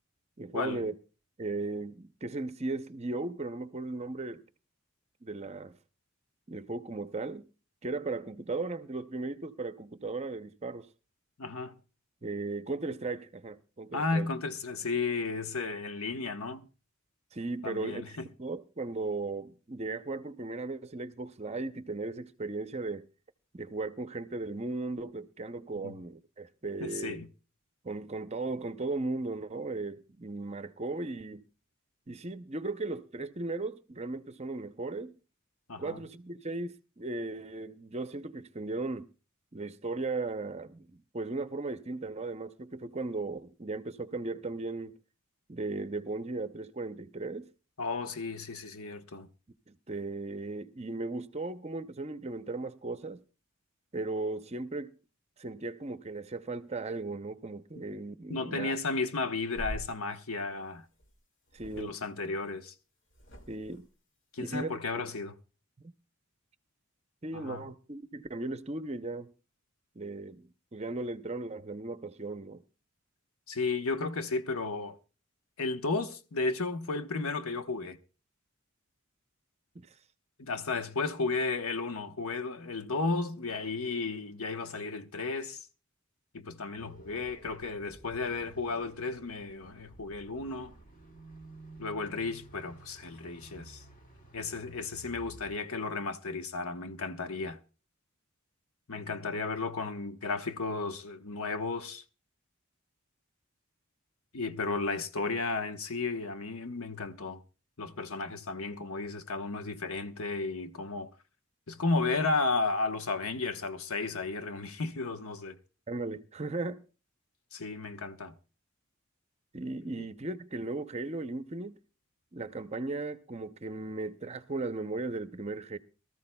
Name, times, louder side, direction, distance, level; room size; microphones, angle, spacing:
voice 1, 0.4-0.9 1.4-4.4 5.2-5.7 6.5-7.4 7.8-10.9 12.2-14.3 17.3-23.0 23.5-27.2 27.8-31.4 32.1-35.2 35.8-39.1 39.5-45.0 45.5-47.5 49.7-53.2 53.9-54.9 55.4-58.8 61.5-62.0 63.5-63.9 64.4-64.7 67.2-69.3 70.0-72.6 79.7-79.9 115.9-116.8 119.5-121.8 122.3-125.8, right 3 dB, 30° right, 0.6 m, -36 dB
voice 2, 11.4-11.7 13.9-16.7 17.6-18.3 25.8-26.0 26.8-27.3 35.7-36.0 47.8-49.3 58.3-60.8 61.8-62.7 64.3-65.3 67.3-67.6 73.5-74.9 75.6-78.0 80.4-85.7 86.3-90.7 91.8-93.8 94.3-97.6 98.9-102.0 104.3-107.4 107.8-111.1 111.7-115.6 117.5-118.3 120.0-120.1, left 3 dB, 85° left, 1.0 m, -33 dB
sound 1, 59.5-59.9 61.0-61.2 61.5-62.0 63.1-63.8, equal, 60° left, 2.2 m, -43 dB
sound 2, 86.7-95.6, right 2 dB, 40° left, 2.2 m, -53 dB
23.5 x 13.5 x 2.2 m
head